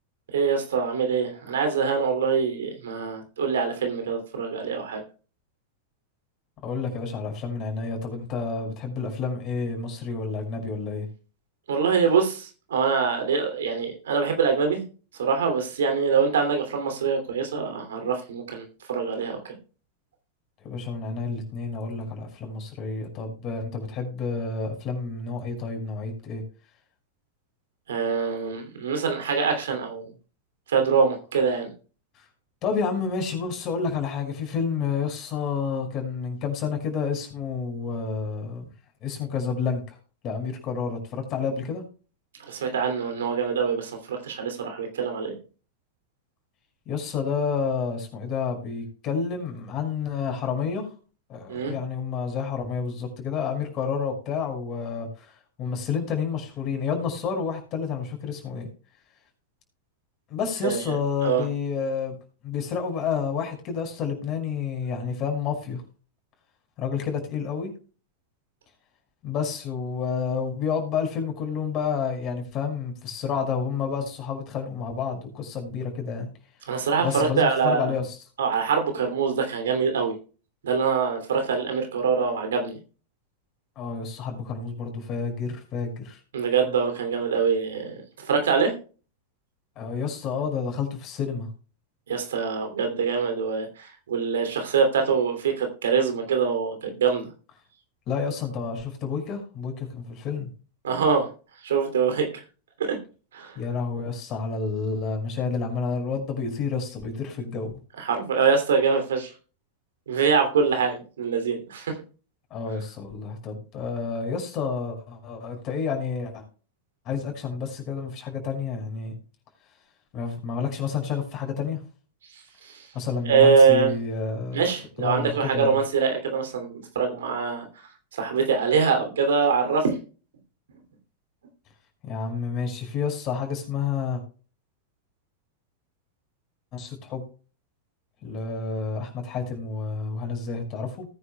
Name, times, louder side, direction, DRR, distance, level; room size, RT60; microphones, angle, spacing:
voice 1, 0.3-5.0 11.7-14.8 15.2-19.4 27.9-30.1 30.7-31.7 42.5-45.4 51.5-51.8 60.6-61.0 61.2-61.4 76.7-77.9 78.4-80.1 80.6-82.8 86.3-88.7 92.1-97.3 100.8-101.3 101.6-102.3 102.8-103.0 103.3-103.6 108.0-109.3 110.1-111.9 122.6-122.9 123.3-123.9 124.5-127.6 128.1-130.0, right 5 dB, 65° right, 5 dB, 3.0 m, -24 dB
voice 2, 6.6-11.1 20.6-26.4 32.1-32.2 32.6-38.6 39.0-40.0 40.2-41.8 46.9-50.9 51.3-55.3 55.6-58.7 60.3-62.1 62.4-65.8 66.8-67.7 69.2-76.3 77.0-78.2 83.8-86.2 89.8-91.5 98.1-100.5 103.6-107.7 112.5-116.4 117.0-119.2 120.1-121.8 122.9-124.6 125.0-125.7 132.0-134.2 136.7-137.2 138.2-141.1, left 5 dB, 35° left, 2 dB, 5.7 m, -29 dB
19.5 x 9.7 x 2.4 m, 0.37 s
figure-of-eight pair, 90°, 0 cm